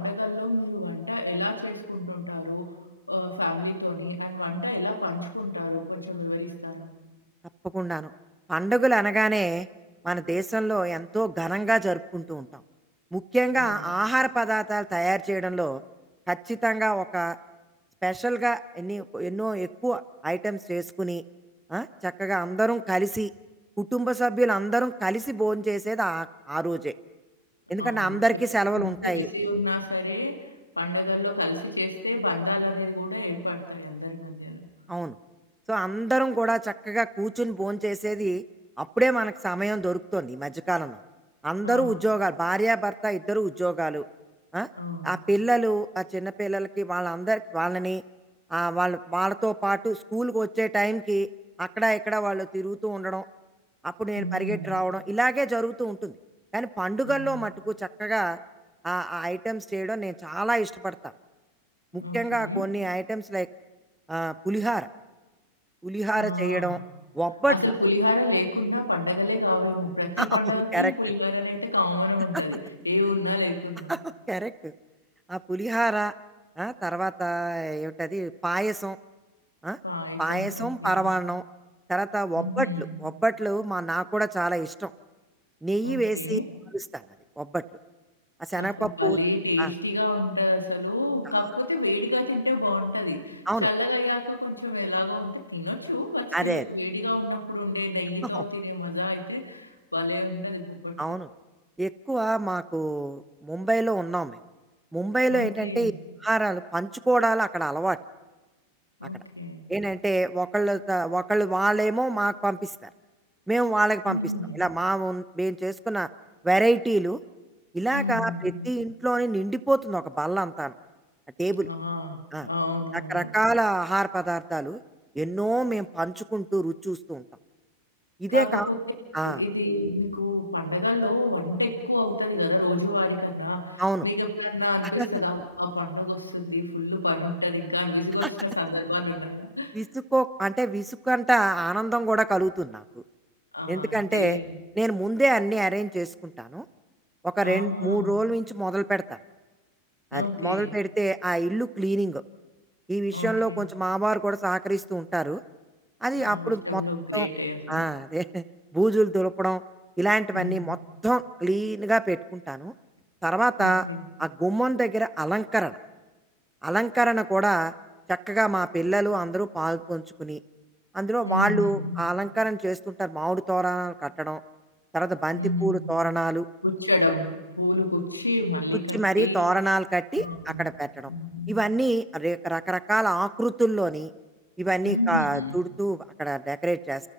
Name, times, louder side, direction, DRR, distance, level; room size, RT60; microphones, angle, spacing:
voice 1, 0.0-2.7 3.1-6.9 13.5-13.9 27.8-28.2 28.7-30.4 30.8-34.6 41.6-42.0 44.8-45.1 54.2-54.7 57.0-57.4 61.9-62.6 66.2-66.8 67.5-73.9 79.8-81.1 82.4-83.0 85.8-86.4 88.5-101.0 105.3-106.0 109.0-109.6 114.1-114.6 117.9-118.7 121.6-123.3 128.3-128.8 129.2-139.7 143.5-144.6 147.4-148.2 150.1-150.7 153.1-153.7 156.1-157.9 160.3-160.8 163.6-164.0 171.2-172.1 175.3-175.9 176.6-177.3 177.6-179.4 180.2-180.6 181.1-181.6 184.8-185.6, left 2 dB, 85° left, 6 dB, 2.6 m, -28 dB
voice 2, 7.7-8.1 8.5-9.7 10.0-12.5 13.1-15.8 16.3-17.4 18.0-21.2 21.7-23.3 23.8-26.9 27.7-29.3 34.9-35.1 35.7-38.4 38.8-41.0 41.4-44.0 44.5-44.7 45.0-48.0 48.5-51.3 51.6-53.2 53.8-56.1 56.5-58.4 58.8-60.9 61.9-63.5 64.1-64.9 65.8-66.8 67.1-67.6 70.2-70.3 70.7-70.9 72.3-72.4 73.9-74.0 74.3-74.7 75.3-76.1 76.6-79.0 79.6-79.8 80.2-81.4 81.9-84.9 85.6-86.4 86.7-87.0 87.4-87.6 88.5-89.2 89.6-89.7 93.5-93.7 96.3-96.6 98.3-98.4 101.0-101.3 101.8-104.4 104.9-105.9 106.2-108.0 109.7-112.9 113.5-114.2 114.5-116.1 116.4-117.2 117.7-120.7 121.4-121.7 122.3-122.5 122.9-124.8 125.1-127.2 128.2-128.7 129.1-129.4 133.8-134.1 135.0-135.1 138.2-138.3 139.7-139.9 140.1-142.8 143.7-144.4 144.8-146.6 147.2-149.2 150.1-152.2 152.9-155.4 156.0-156.8 157.1-157.3 157.7-158.4 158.7-159.6 160.0-160.8 161.0-162.7 163.2-163.9 164.2-165.8 166.6-167.7 168.1-170.4 170.9-174.4 174.9-176.5 178.9-181.1 181.5-184.1 184.6-187.0, right 2 dB, 5° right, 16 dB, 1.0 m, -26 dB
30.0 x 29.5 x 5.6 m, 1.2 s
figure-of-eight pair, 90°, 0 cm